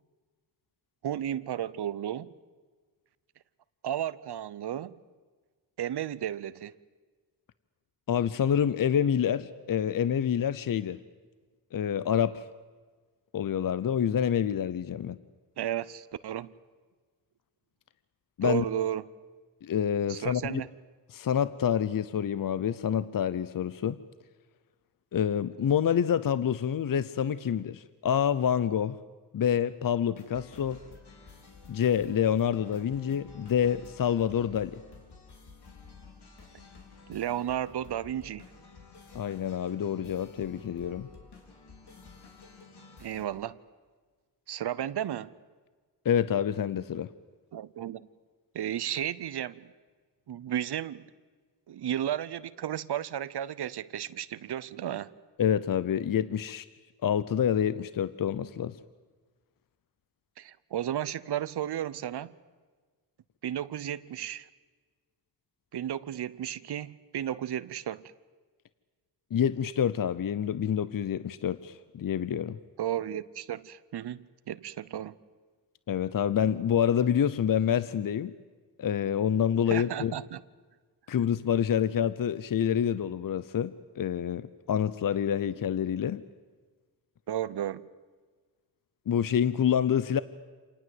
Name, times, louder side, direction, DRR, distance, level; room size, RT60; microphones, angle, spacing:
voice 1, 1.0-2.3 3.8-4.9 5.8-6.7 15.6-16.5 18.4-19.0 20.1-20.7 37.1-38.4 43.0-43.6 44.5-45.3 47.5-48.1 48.5-49.7 50.3-51.0 51.7-55.1 60.4-62.3 63.4-64.5 65.7-68.0 72.8-75.1 79.7-80.4 87.3-87.8, right 11 dB, 70° right, 17 dB, 0.8 m, -33 dB
voice 2, 8.1-11.0 11.7-12.4 13.3-15.2 18.4-18.6 19.6-20.6 21.1-24.0 25.1-29.0 29.3-30.8 31.7-34.8 39.1-41.1 46.0-47.1 55.4-56.7 57.0-58.8 69.3-72.6 75.9-78.3 78.8-80.1 81.1-86.2 89.1-90.2, left 9 dB, 55° left, 16 dB, 0.7 m, -27 dB
sound 1, 30.1-43.3, left 4 dB, 70° left, 3.9 m, -52 dB
26.5 x 19.0 x 7.9 m, 1.4 s
cardioid pair, 85°, 41 cm